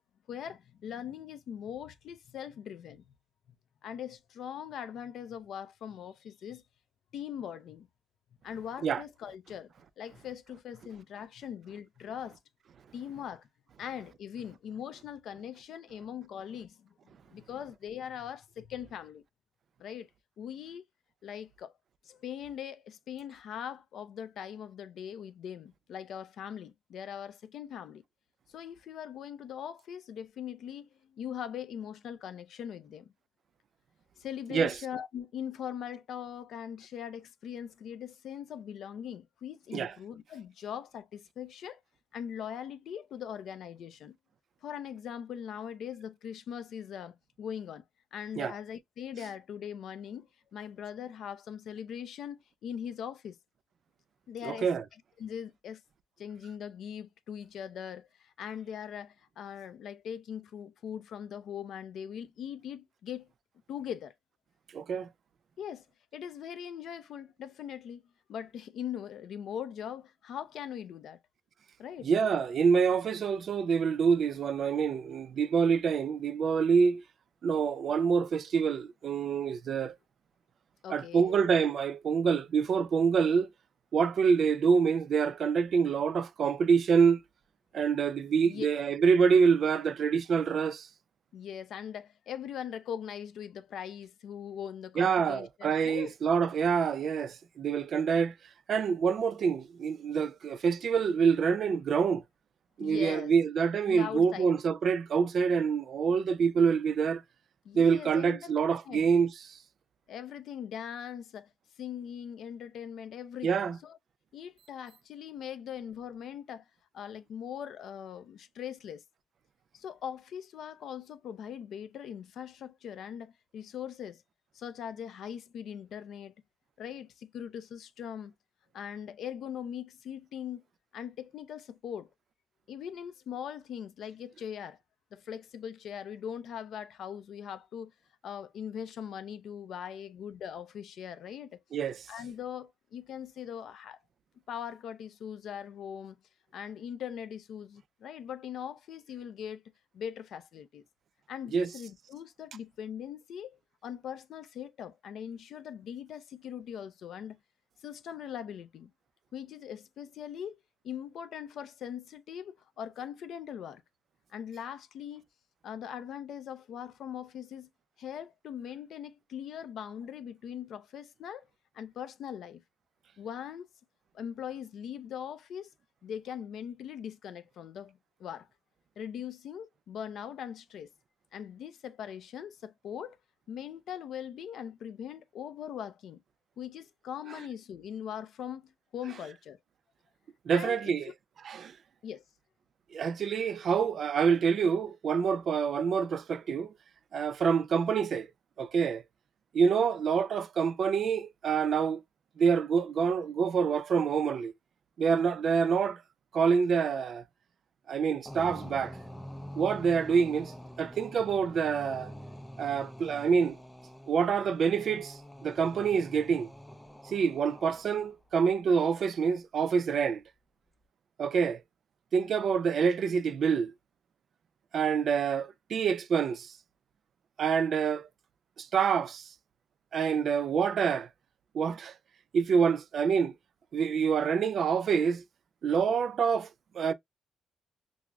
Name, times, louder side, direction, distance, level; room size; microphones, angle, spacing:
voice 1, 0.3-3.0 3.8-6.6 7.1-7.9 8.4-9.7 10.0-12.4 12.9-13.5 13.8-16.9 17.3-19.2 19.8-20.1 20.4-20.8 21.2-21.7 22.0-28.0 28.5-33.1 34.2-41.8 42.1-44.2 44.6-47.8 48.1-53.4 54.3-54.7 55.2-55.8 56.2-63.3 63.7-64.1 65.6-65.8 66.1-68.0 68.3-71.2 71.8-72.1 80.8-81.3 88.4-88.7 91.3-96.1 102.8-103.3 103.9-104.5 107.6-108.5 108.9-109.1 110.1-111.5 111.8-114.0 114.3-116.6 116.9-119.0 119.7-124.2 124.5-126.3 126.8-128.3 128.7-130.6 130.9-132.1 132.7-134.8 135.1-137.9 138.2-141.6 142.1-144.0 144.5-146.2 146.5-149.6 149.9-150.8 151.3-153.6 153.8-157.4 157.8-158.9 159.3-160.6 160.8-163.8 164.3-165.3 165.6-167.7 168.0-171.4 171.7-172.6 173.2-173.7 174.1-175.7 176.0-178.5 179.0-180.9 181.3-183.2 183.5-186.2 186.6-189.6 190.5-190.9 192.0-192.2, left 9 dB, 80° left, 0.4 m, -41 dB
voice 2, 54.4-54.8 64.7-65.1 72.0-77.0 77.4-79.9 80.9-83.5 83.9-87.2 87.7-90.9 95.0-98.3 98.7-102.2 102.8-107.2 107.7-109.6 113.4-113.8 141.7-142.0 151.5-151.7 190.5-191.1 191.4-191.7 192.9-196.7 197.1-198.3 198.6-199.0 199.5-202.0 202.4-204.5 205.0-206.0 206.3-207.2 207.9-208.9 209.6-212.1 212.6-213.6 214.1-216.5 217.1-220.2 221.2-221.6 222.1-223.7 224.7-226.5 227.4-228.1 228.6-229.3 229.9-231.1 231.5-231.9 232.3-233.3 233.7-235.2 235.6-236.5 236.7-236.9, right 6 dB, 55° right, 0.4 m, -26 dB
sound 1, 208.3-218.1, equal, 5° left, 0.4 m, -46 dB
6.0 x 2.0 x 2.2 m
cardioid pair, 145°, 0 cm